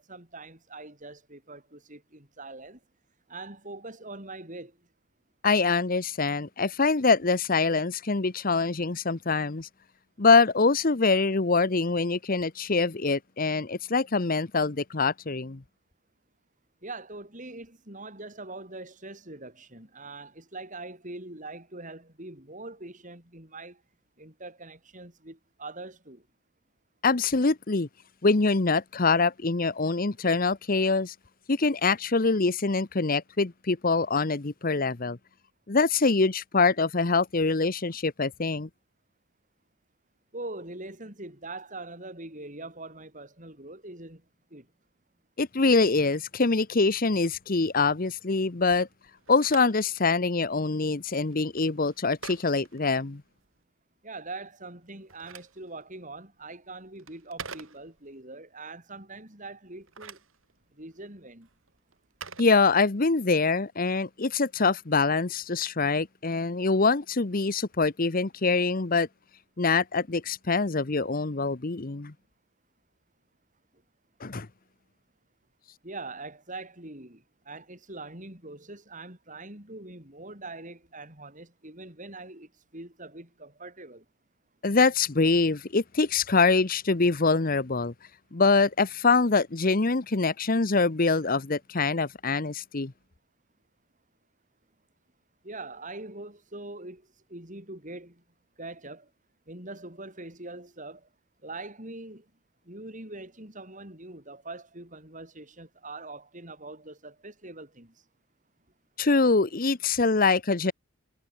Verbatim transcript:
Sometimes I just prefer to sit in silence and focus on my breath. I understand. I find that the silence can be challenging sometimes, but also very rewarding when you can achieve it, and it's like a mental decluttering. Yeah, totally. It's not just about the stress reduction, and it's like I feel like to help be more patient in my interconnections with others too. Absolutely. When you're not caught up in your own internal chaos, you can actually listen and connect with people on a deeper level. That's a huge part of a healthy relationship, I think. Oh, relationship. That's another big area for my personal growth, isn't it? It really is. Communication is key, obviously, but also understanding your own needs and being able to articulate them. Yeah, that's something I'm still working on. I can be bit of people pleaser, and sometimes that lead to resentment. Yeah, I've been there, and it's a tough balance to strike. And you want to be supportive and caring, but not at the expense of your own well being. Yeah, exactly. And it's learning process. I'm trying to be more direct and honest, even when I it feels a bit comfortable. That's brave. It takes courage to be vulnerable, but I've found that genuine connections are built of that kind of honesty. Yeah, I hope so. It's easy to get catch up in the superficial stuff. Like me, you rematching someone new. The first few conversations are often about the surface level things. True, it's like a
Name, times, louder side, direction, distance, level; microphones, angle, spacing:
voice 1, 0.0-2.8 3.3-4.8 16.8-23.8 24.2-26.2 40.3-44.2 44.5-44.7 54.0-60.2 60.7-61.5 75.8-84.0 95.4-98.2 98.6-99.1 99.5-101.1 101.4-102.2 102.6-107.9, right 2 dB, 35° right, 6.6 m, -43 dB
voice 2, 5.4-9.7 10.2-15.6 27.0-27.9 28.2-31.1 31.5-35.2 35.7-38.7 45.4-48.9 49.3-53.2 62.4-69.1 69.6-72.1 74.2-74.5 84.6-87.9 88.3-92.9 109.0-110.7, left 4 dB, 45° left, 0.9 m, -24 dB
Telephone, 49.1-53.6 54.8-58.2 59.7-63.2, right 5 dB, 70° right, 7.2 m, -48 dB
head